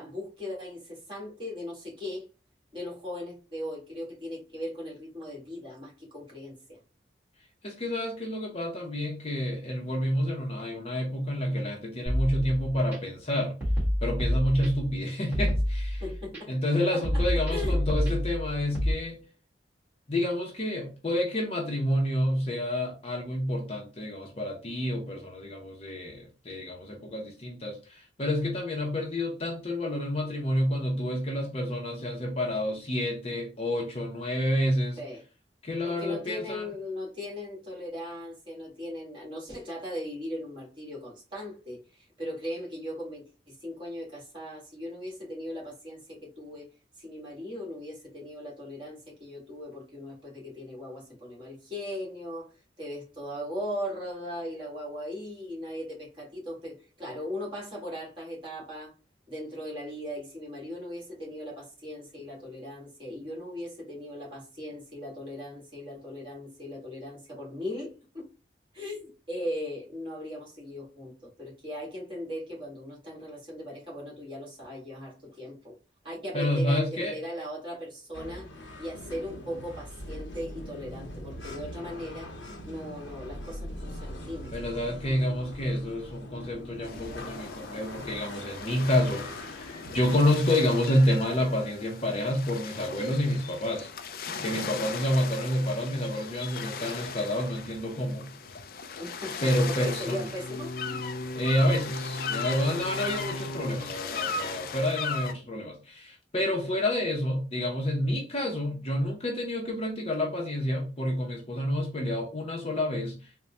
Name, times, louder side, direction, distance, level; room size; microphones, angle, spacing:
voice 1, 0.0-2.3 2.7-6.8 16.0-16.5 16.9-17.2 17.5-17.8 35.0-35.2 35.9-46.7 47.0-52.5 52.8-58.9 59.3-68.3 68.7-75.8 76.0-78.5 78.8-82.3 82.7-84.5 99.0-99.4 99.7-101.0 105.2-105.4, left 1 dB, 30° right, 1.8 m, -38 dB
voice 2, 7.6-13.5 14.0-16.0 16.5-19.2 20.1-35.0 35.6-36.7 76.3-77.2 84.5-93.9 94.4-98.3 99.4-100.3 101.3-113.3, left 1 dB, 35° left, 0.8 m, -29 dB
sound 1, 12.1-13.0 13.6-15.0 15.3-16.4 17.0-18.9, equal, 10° right, 1.6 m, -28 dB
sound 2, 78.1-90.4, left 1 dB, 85° left, 0.8 m, -42 dB
sound 3, 86.8-105.3, left 4 dB, 55° left, 0.4 m, -37 dB
4.0 x 2.2 x 3.4 m
head